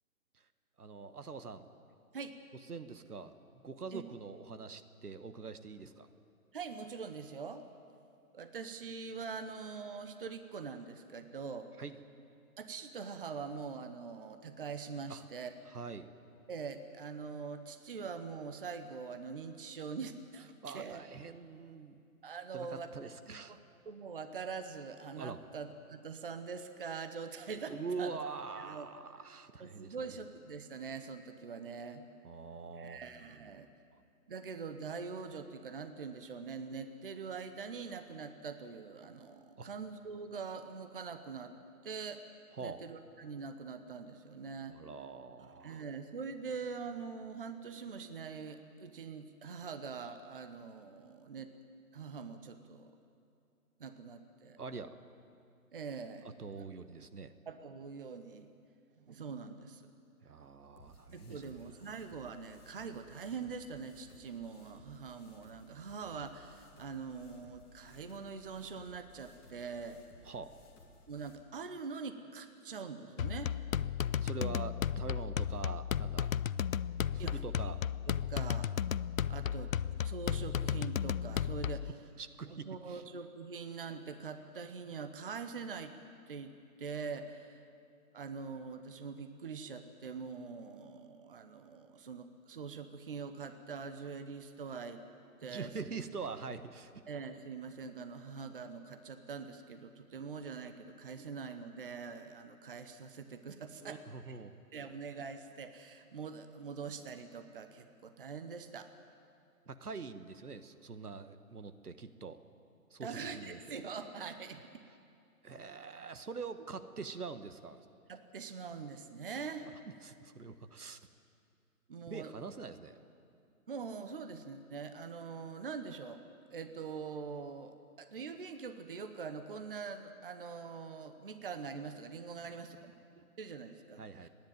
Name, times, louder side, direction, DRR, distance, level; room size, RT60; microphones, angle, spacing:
voice 1, 0.8-1.6 2.7-6.1 11.8-12.0 15.1-15.2 15.7-16.1 20.6-22.0 22.5-23.6 25.2-25.4 27.7-30.1 32.2-34.0 39.6-39.7 42.6-42.8 44.7-45.8 54.6-54.9 56.2-57.3 60.2-61.7 70.2-70.5 74.2-76.3 77.1-77.8 79.6-79.7 82.2-83.0 95.4-97.0 103.8-104.5 109.7-112.4 112.9-113.6 115.4-117.8 119.6-119.7 120.0-121.0 122.1-123.0 132.4-132.6 134.0-134.3, right 4 dB, 80° right, 11 dB, 1.4 m, -44 dB
voice 2, 6.5-7.7 8.3-11.7 12.6-15.5 16.5-21.0 22.2-23.6 23.9-28.2 28.6-28.9 29.6-32.0 32.8-33.7 34.3-41.5 41.8-42.2 42.6-44.8 45.6-51.5 51.9-53.0 53.8-54.6 55.7-56.3 56.6-56.7 57.5-58.5 59.0-59.8 61.1-70.0 71.1-73.5 77.2-77.4 78.1-78.7 79.3-79.7 80.0-81.9 82.5-85.9 86.3-86.5 86.8-87.6 88.1-95.0 95.4-95.7 97.1-104.0 104.3-104.4 104.7-108.9 113.0-114.8 118.1-119.7 121.9-122.3 123.7-126.2 126.5-134.3, right 5 dB, 40° right, 9 dB, 0.9 m, -44 dB
sound 1, 60.8-71.3, left 2 dB, 15° left, 1.5 m, -60 dB
sound 2, 73.2-81.9, left 9 dB, 65° left, 0.5 m, -34 dB
29.0 x 10.5 x 9.1 m, 2.5 s
figure-of-eight pair, 160°, 44 cm